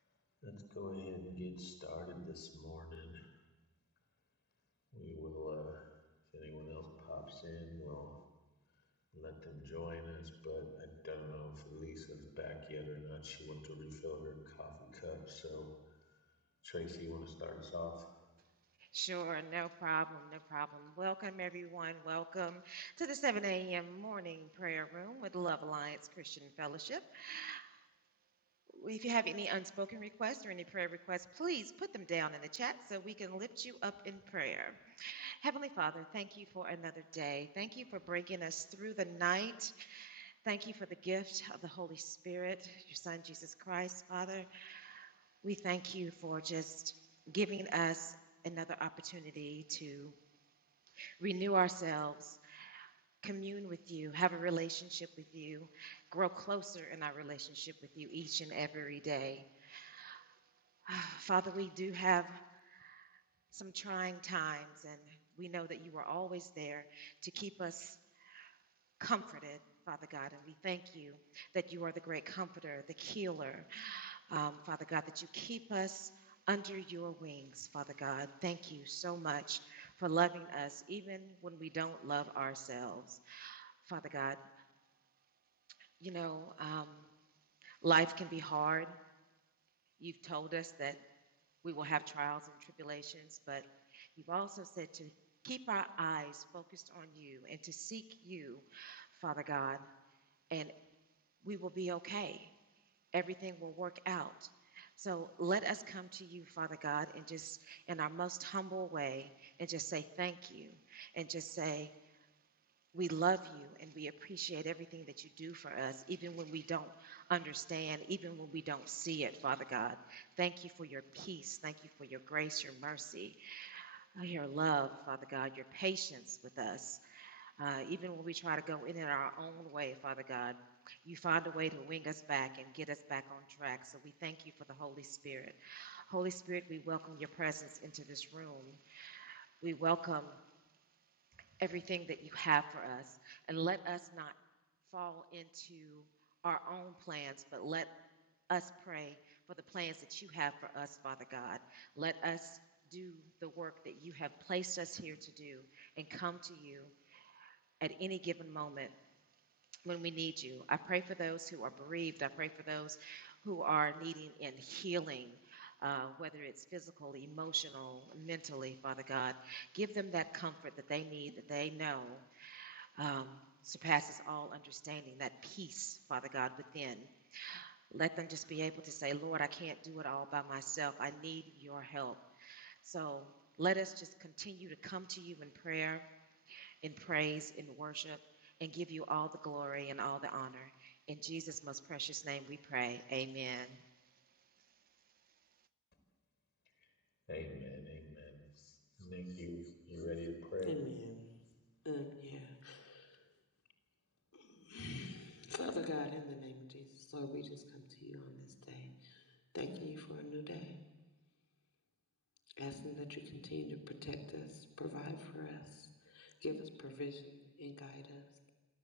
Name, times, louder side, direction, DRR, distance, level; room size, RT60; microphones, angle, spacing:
voice 1, 0.4-3.3 4.9-5.9 6.3-8.2 9.1-15.7 16.6-18.1 197.3-199.6 199.9-200.7, left 2 dB, 50° left, 8 dB, 4.4 m, -46 dB
voice 2, 18.9-27.8 28.7-45.1 45.4-47.0 47.3-48.2 48.4-50.1 50.9-52.9 53.2-60.3 60.8-63.2 63.5-68.5 69.0-69.6 69.9-84.4 86.0-87.1 87.6-89.0 90.0-91.0 91.6-93.7 93.9-95.1 95.4-99.9 100.5-100.7 101.4-102.5 103.1-111.9 112.9-130.6 130.9-140.4 141.6-144.3 144.9-146.1 146.4-147.8 148.5-149.4 149.7-152.6 152.9-158.9 159.8-183.3 183.6-186.1 186.5-193.8, right 5 dB, 40° right, 13 dB, 0.8 m, -41 dB
voice 3, 200.6-201.3 201.8-203.2 204.3-210.8 212.6-218.2, left 2 dB, 80° left, 3 dB, 3.4 m, -45 dB
27.5 x 25.0 x 8.0 m, 1.1 s
head